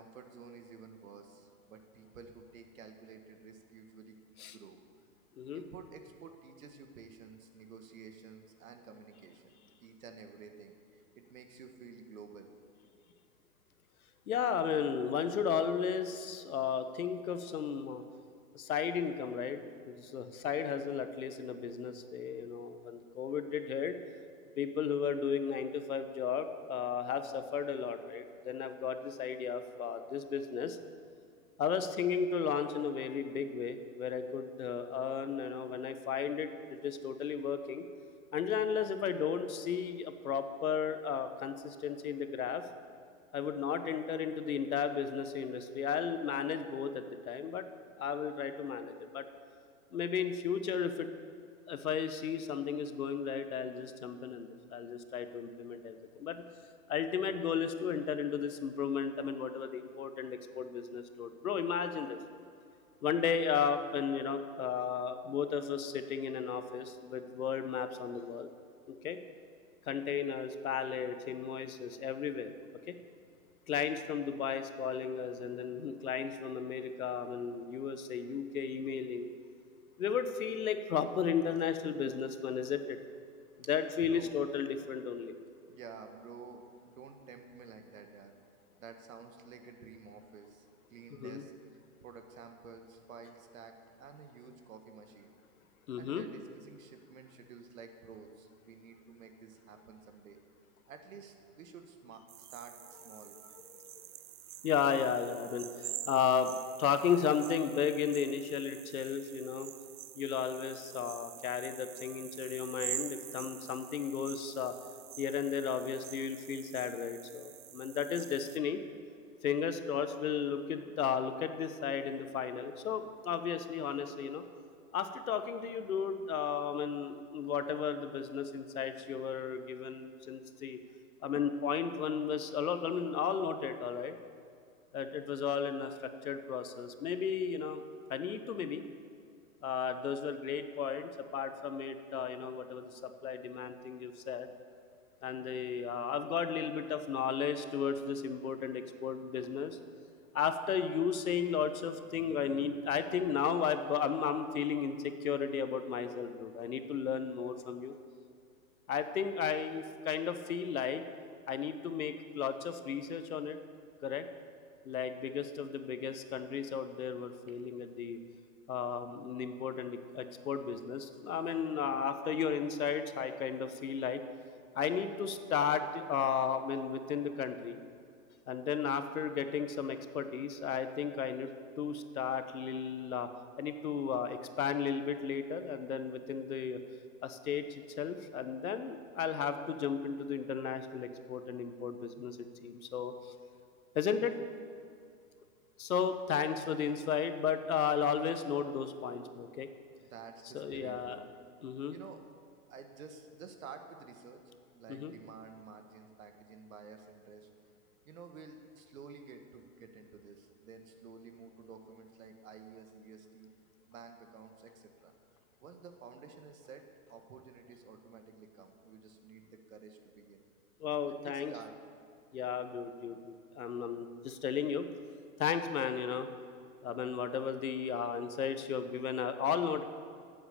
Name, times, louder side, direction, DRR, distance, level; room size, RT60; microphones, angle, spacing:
voice 1, 0.0-4.2 4.5-4.8 5.5-9.5 9.8-12.5 84.0-84.3 85.7-88.3 88.8-95.3 96.0-100.4 100.9-103.4 200.0-201.3 201.9-202.2 202.7-204.4 204.7-207.5 208.0-213.5 213.9-215.1 215.6-216.8 217.1-220.4 221.0-221.7, right 5 dB, 70° right, 6 dB, 1.7 m, -52 dB
voice 2, 14.3-18.0 18.5-19.6 19.9-23.9 24.6-30.8 31.6-37.8 38.3-42.6 43.3-47.6 48.0-49.2 49.9-51.1 51.7-56.4 56.9-62.2 63.0-68.5 68.9-69.2 69.9-72.5 72.9-73.0 73.7-79.3 80.0-83.0 83.7-85.3 91.2-91.4 95.9-96.3 103.7-103.9 104.6-109.7 110.1-114.7 115.2-118.8 119.4-124.4 124.9-130.8 131.2-134.2 134.9-137.8 138.1-138.8 139.6-144.5 145.2-149.8 150.3-158.0 158.9-161.0 161.5-163.6 164.0-164.3 164.8-168.2 168.7-174.2 174.7-177.8 178.5-183.3 183.6-186.8 187.2-193.3 193.9-194.4 195.8-199.7 200.5-201.2 201.6-202.0 204.9-205.1 220.8-221.5 222.3-224.9 225.4-226.3 226.8-229.8, left 7 dB, 80° left, 10 dB, 1.2 m, -34 dB
sound 1, 102.3-118.6, right 13 dB, 45° right, 0.5 m, -47 dB
14.0 x 7.9 x 6.8 m, 2.3 s
hypercardioid pair, 140°, 43 cm